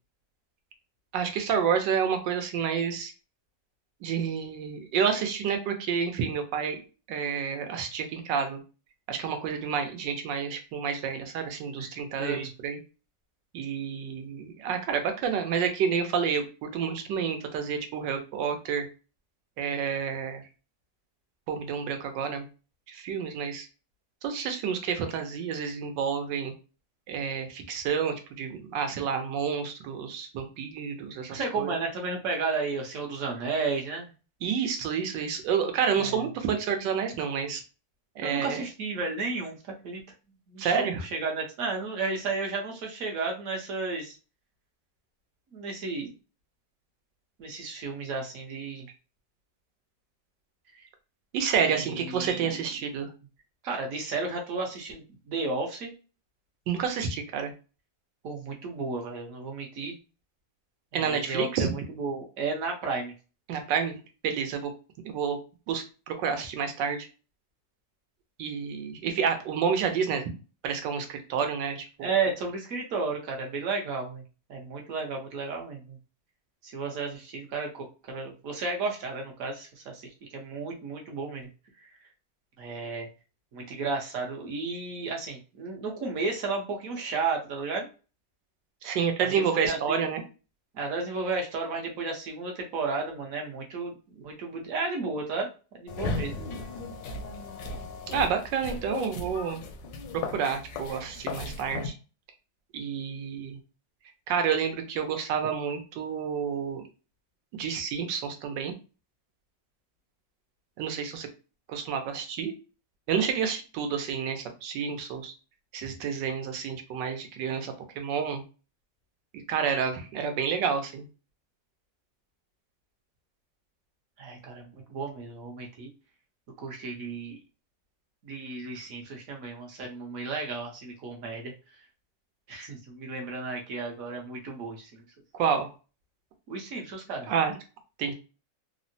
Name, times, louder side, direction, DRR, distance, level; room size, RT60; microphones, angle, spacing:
voice 1, 1.1-3.1 4.0-6.8 7.1-8.6 9.1-12.8 13.5-18.9 19.6-20.4 21.5-22.4 22.9-23.7 24.2-26.5 27.1-31.8 34.4-37.6 38.2-38.6 40.6-41.0 51.3-53.1 56.7-57.5 60.9-61.7 63.5-63.9 64.2-64.7 65.0-65.4 65.7-67.1 68.4-70.3 70.6-72.1 88.8-90.2 98.1-99.6 100.3-101.9 102.7-103.6 104.3-106.8 107.5-108.7 110.8-111.3 111.7-112.5 113.1-115.3 115.7-118.4 119.5-121.0 135.3-135.7 137.3-137.5 138.0-138.1, right 7 dB, 80° right, 6 dB, 1.3 m, -29 dB
voice 2, 31.3-34.1 36.0-36.3 38.2-39.6 39.8-40.0 40.5-44.2 45.5-46.1 47.4-48.9 50.7-50.8 51.7-52.6 53.6-55.9 58.2-59.9 60.9-63.1 72.0-74.2 74.5-76.0 76.6-80.0 80.3-81.5 81.8-81.9 82.6-83.1 83.5-87.9 88.8-89.0 89.2-90.0 90.7-94.0 94.2-95.5 95.8-96.4 124.2-125.9 126.6-127.4 128.2-131.5 132.5-135.0 136.5-137.3, right 4 dB, 60° right, 1 dB, 1.1 m, -33 dB
sound 1, 95.9-101.9, left 3 dB, 85° left, 1.3 m, -36 dB
3.5 x 2.0 x 2.6 m, 0.33 s
omnidirectional pair, 1.9 m